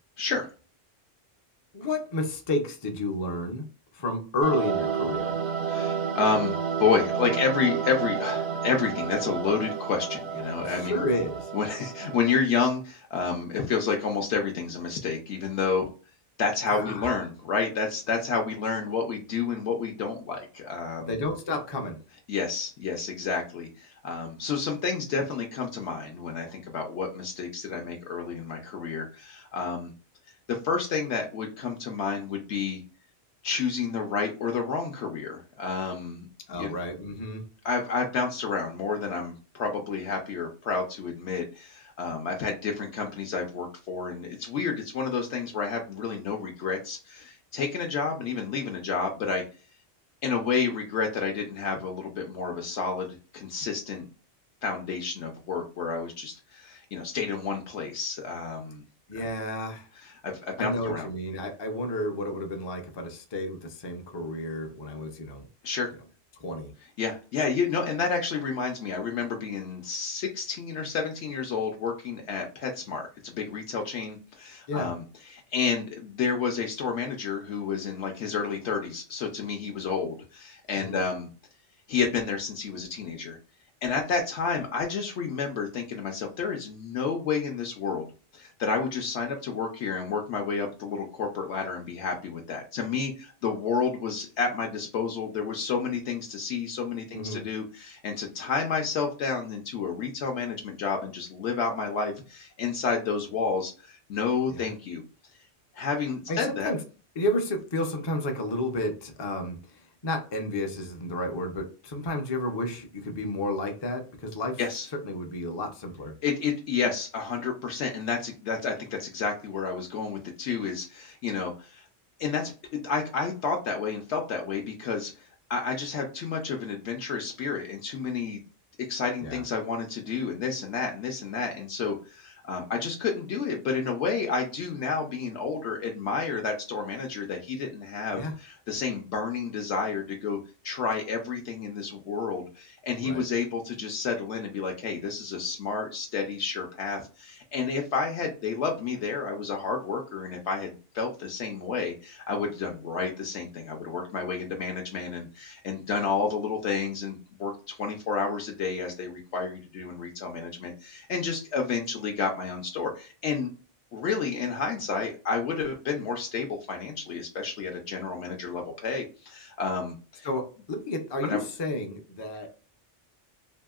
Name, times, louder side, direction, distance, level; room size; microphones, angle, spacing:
voice 1, 0.2-0.5 5.7-11.0 11.5-15.9 16.4-21.1 22.3-29.9 30.5-32.8 33.4-36.7 37.6-49.4 50.2-54.1 54.6-58.8 60.0-61.1 65.6-65.9 67.0-75.0 75.3-81.3 81.9-83.4 83.8-105.0 105.7-106.7 114.6-114.9 116.2-121.8 122.2-125.2 125.5-128.4 128.9-140.4 140.6-163.5 163.9-170.3 171.3-171.4, left 5 dB, 75° left, 0.8 m, -30 dB
voice 2, 1.7-3.7 3.9-5.3 10.6-11.5 16.7-17.1 21.0-22.0 36.5-37.5 59.1-59.9 60.6-65.5 66.4-66.7 74.7-74.9 80.8-81.0 97.1-97.4 104.5-104.7 106.3-106.8 107.2-114.6 114.9-116.1 129.2-129.4 138.1-138.3 143.0-143.2 170.2-172.5, left 1 dB, 40° left, 0.4 m, -31 dB
sound 1, 4.4-12.3, right 7 dB, 90° right, 1.1 m, -31 dB
2.7 x 2.7 x 2.3 m
omnidirectional pair, 1.2 m